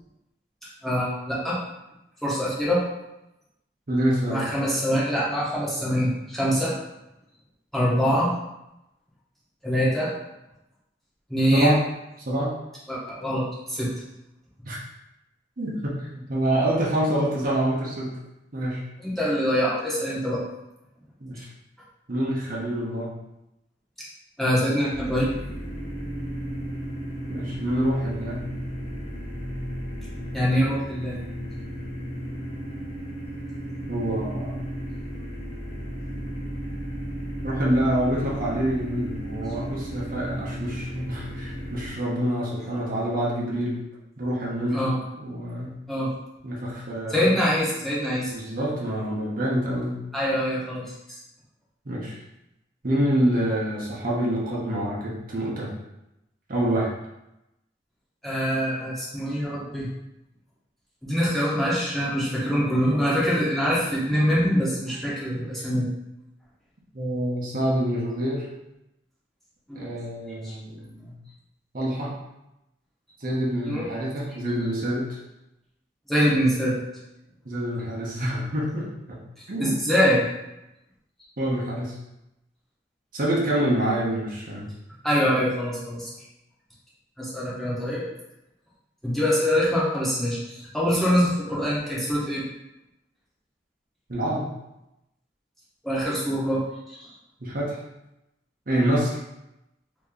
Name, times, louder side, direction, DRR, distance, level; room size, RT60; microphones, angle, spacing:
voice 1, 0.8-1.6 2.2-2.9 4.3-6.7 7.7-8.3 9.6-10.1 11.3-11.8 12.9-13.9 19.0-20.4 24.4-25.3 30.3-31.2 44.7-45.0 45.9-46.1 47.1-48.3 50.1-50.9 58.2-59.9 61.0-65.9 69.7-69.9 70.4-70.5 73.6-73.8 76.1-76.8 79.6-80.2 85.0-86.1 87.2-88.0 89.0-92.4 95.8-96.6 96.9-97.1, equal, ahead, -8 dB, 0.9 m, -24 dB
voice 2, 3.9-4.5 11.5-11.8 12.3-12.5 14.7-14.8 15.6-18.1 18.5-18.8 21.2-21.5 22.1-23.1 27.3-28.4 33.9-34.5 37.4-43.8 44.2-44.8 45.2-45.8 46.4-47.4 48.3-50.0 51.8-52.2 52.8-55.7 56.5-56.9 66.9-68.5 69.7-71.1 71.7-72.1 73.2-75.2 77.4-79.2 79.5-79.7 81.4-82.0 83.1-84.7 94.1-94.5 97.4-97.8 98.7-99.2, right 1 dB, 50° right, -5 dB, 0.9 m, -26 dB
sound 1, 24.9-41.9, equal, 35° left, 0.7 m, -34 dB
2.9 x 2.7 x 3.7 m, 0.90 s
head